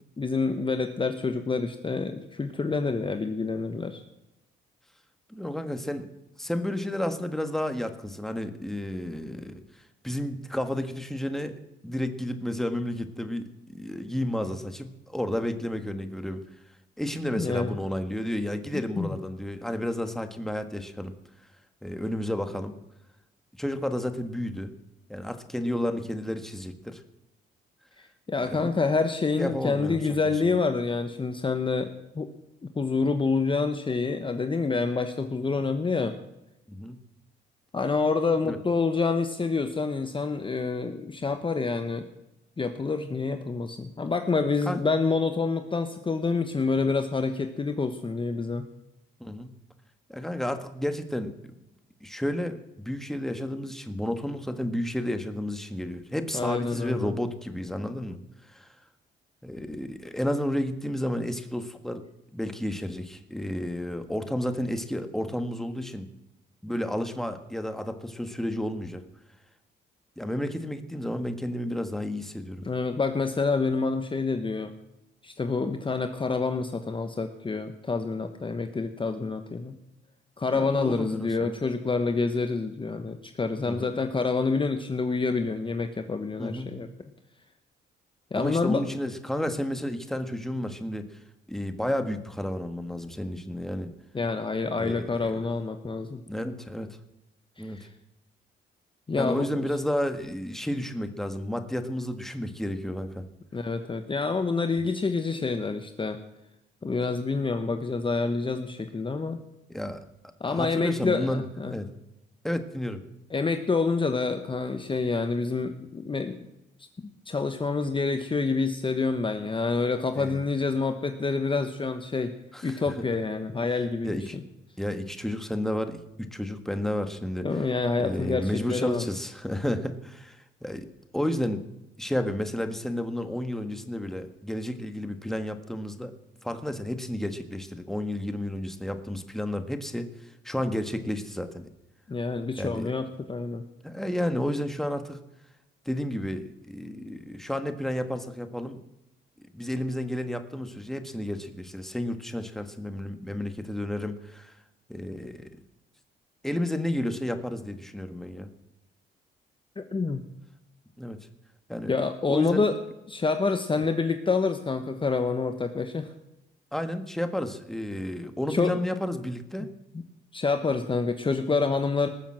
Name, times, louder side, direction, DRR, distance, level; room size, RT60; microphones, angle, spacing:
voice 1, 0.2-4.0 17.3-17.8 19.0-19.1 28.0-32.3 32.6-36.2 37.7-42.1 42.6-48.7 56.3-57.1 72.6-74.7 75.2-79.8 80.4-86.9 88.3-89.0 94.1-96.2 97.6-97.9 99.1-99.6 103.5-106.2 106.8-109.4 110.4-111.8 113.3-116.4 117.0-122.3 122.6-124.1 127.4-129.0 142.1-143.7 159.8-160.2 161.9-162.8 163.1-166.1 168.5-168.8 170.3-172.1, left 4 dB, 25° left, 8 dB, 1.0 m, -27 dB
voice 2, 5.3-6.1 6.4-9.6 10.0-11.5 11.8-16.4 17.0-21.1 21.8-22.7 23.5-24.7 25.1-27.0 28.4-28.7 29.4-30.5 36.7-37.0 38.5-38.6 44.6-44.8 49.2-49.5 50.1-51.3 52.0-58.2 58.5-58.7 59.4-62.0 62.3-66.1 66.6-69.0 70.2-72.6 80.5-81.6 83.7-84.0 86.4-86.8 88.3-91.1 91.5-93.9 94.7-95.4 96.3-97.0 97.6-97.8 99.2-103.2 106.8-107.0 109.7-110.0 110.5-111.9 112.4-113.0 120.1-120.4 122.5-123.1 124.0-124.4 124.8-127.5 128.0-130.9 131.1-131.6 132.0-136.1 136.4-140.1 140.4-141.7 142.6-142.9 143.8-145.2 145.8-148.8 149.5-154.5 154.9-155.5 156.4-158.5 161.0-161.2 161.7-161.9 162.3-162.6 166.7-169.7, left 1 dB, ahead, 8 dB, 1.6 m, -31 dB
19.5 x 7.2 x 7.6 m, 0.91 s
cardioid pair, 90°, 20 cm